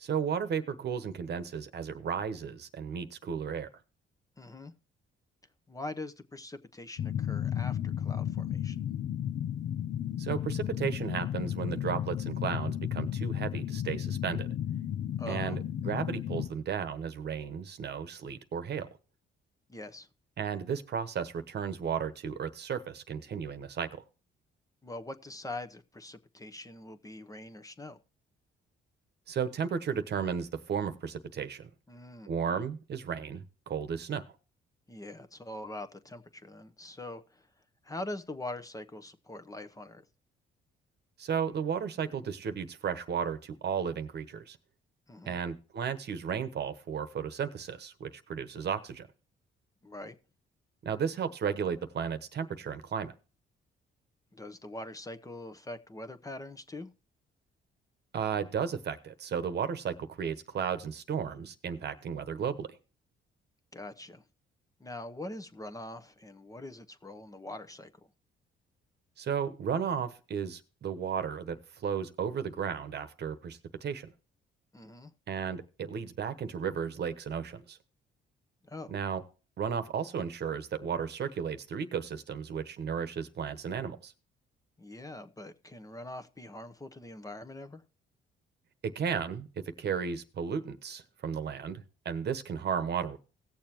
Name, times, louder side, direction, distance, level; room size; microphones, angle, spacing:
voice 1, 0.0-3.7 10.2-14.5 15.3-18.9 20.4-23.9 29.3-31.7 32.3-34.2 41.2-44.6 45.3-49.1 50.8-53.1 58.1-62.8 69.2-74.1 75.3-77.8 78.9-79.2 79.6-84.1 88.8-89.5 89.8-93.2, right 7 dB, 55° right, 1.1 m, -34 dB
voice 2, 4.4-4.7 5.7-8.8 15.2-15.6 19.7-20.1 24.8-28.0 31.9-32.3 34.9-37.5 37.8-40.0 45.1-45.4 49.8-50.2 54.3-56.9 63.7-64.2 64.8-68.1 74.7-75.1 78.6-78.9 84.8-87.8, left 2 dB, 15° left, 0.9 m, -43 dB
sound 1, 7.0-16.5, left 10 dB, 60° left, 0.6 m, -33 dB
17.5 x 7.0 x 3.0 m
cardioid pair, 90°, 20 cm